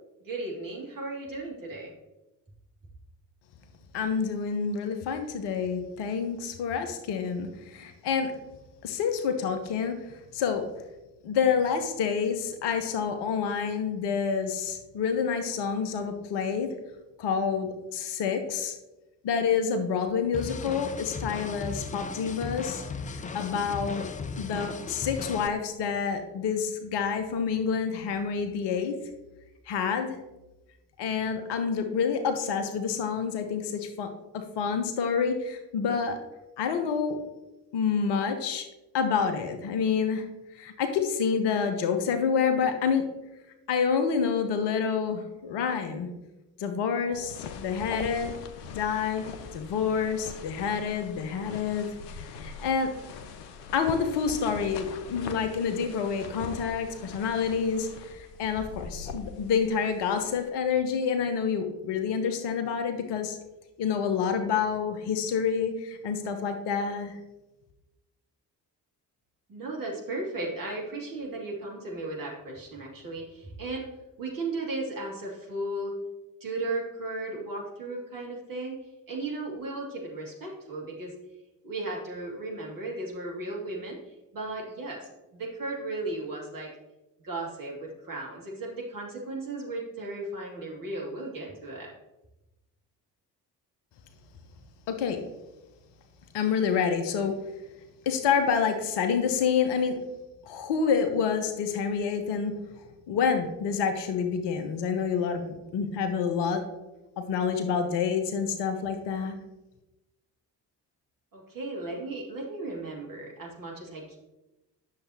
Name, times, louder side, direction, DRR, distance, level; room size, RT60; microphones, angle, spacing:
voice 1, 0.2-1.9 69.5-73.9 74.2-75.9 76.4-81.1 81.6-86.7 87.2-91.9 111.3-114.2, right 2 dB, 40° right, -3 dB, 2.6 m, -35 dB
voice 2, 3.9-8.3 8.8-10.0 10.3-10.7 11.2-16.7 17.2-18.8 19.2-22.8 23.3-24.1 24.4-29.0 29.7-30.2 31.0-34.1 34.3-36.2 36.6-37.2 37.7-38.7 38.9-40.3 40.5-43.0 43.7-46.1 46.6-48.3 48.7-51.9 52.4-52.9 53.7-63.4 63.8-67.1 94.9-95.2 96.3-97.3 98.1-100.0 100.5-102.6 103.1-106.6 107.2-109.4, left 6 dB, 55° left, 7 dB, 1.0 m, -28 dB
sound 1, 20.3-25.5, left 4 dB, 15° left, 0.4 m, -37 dB
sound 2, 47.1-60.5, left 5 dB, 75° left, 0.7 m, -42 dB
9.9 x 6.6 x 2.9 m, 1.0 s
figure-of-eight pair, 45°, 49 cm